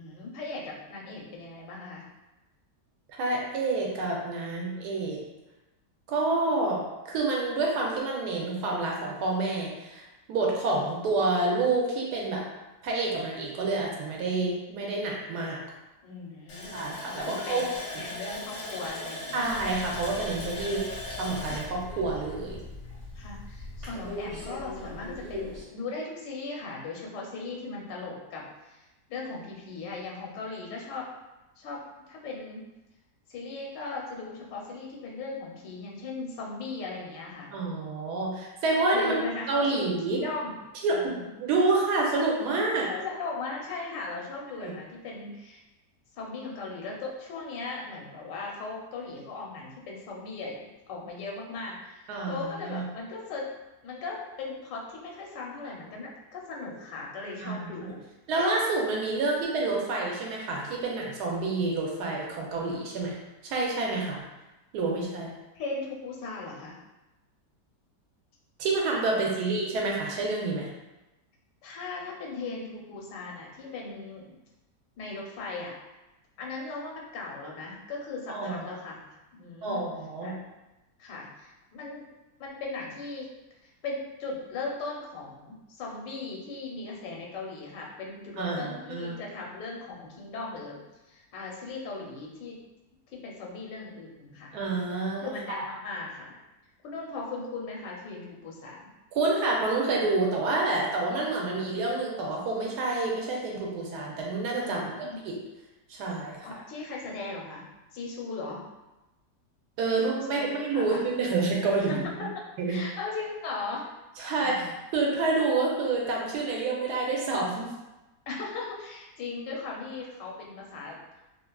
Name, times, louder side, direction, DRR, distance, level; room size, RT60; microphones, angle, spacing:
voice 1, 0.0-2.1 16.0-19.5 20.6-20.7 23.1-31.1 31.6-31.8 32.1-32.6 33.3-37.5 38.9-40.6 40.9-41.3 42.8-45.6 46.2-50.6 50.9-53.5 53.8-58.0 65.5-66.8 69.3-69.6 71.6-74.4 75.0-75.7 76.4-79.0 79.3-79.9 80.2-80.4 81.0-82.1 82.4-83.3 83.6-90.8 91.1-92.6 93.1-94.6 95.2-96.3 96.8-98.9 101.4-101.9 104.6-105.2 106.4-107.6 107.9-108.6 109.9-110.0 110.3-111.0 111.9-112.3 112.7-113.8 114.4-114.8 118.3-121.0, left 3 dB, 90° left, -2 dB, 1.3 m, -38 dB
voice 2, 3.2-5.2 6.1-12.4 12.8-15.6 16.7-17.7 19.3-20.8 21.2-22.6 37.5-39.1 39.5-40.2 40.8-42.9 44.6-44.7 52.1-52.8 57.4-57.9 58.3-63.2 63.4-64.2 64.7-65.3 68.6-70.7 78.3-78.7 79.6-80.4 88.4-89.1 94.5-95.3 99.1-104.9 105.3-105.4 105.9-106.5 109.8-112.0 112.6-112.8 114.2-114.6 114.9-117.7, right 3 dB, 75° right, -2 dB, 1.1 m, -28 dB
Water tap faucet, 16.5-23.0 23.3-23.4 23.9-24.0, left 1 dB, 65° left, 0.8 m, -38 dB
sound 1, 19.5-25.7, left 1 dB, 30° right, 0.6 m, -41 dB
2.9 x 2.3 x 2.2 m, 1.0 s
omnidirectional pair, 1.8 m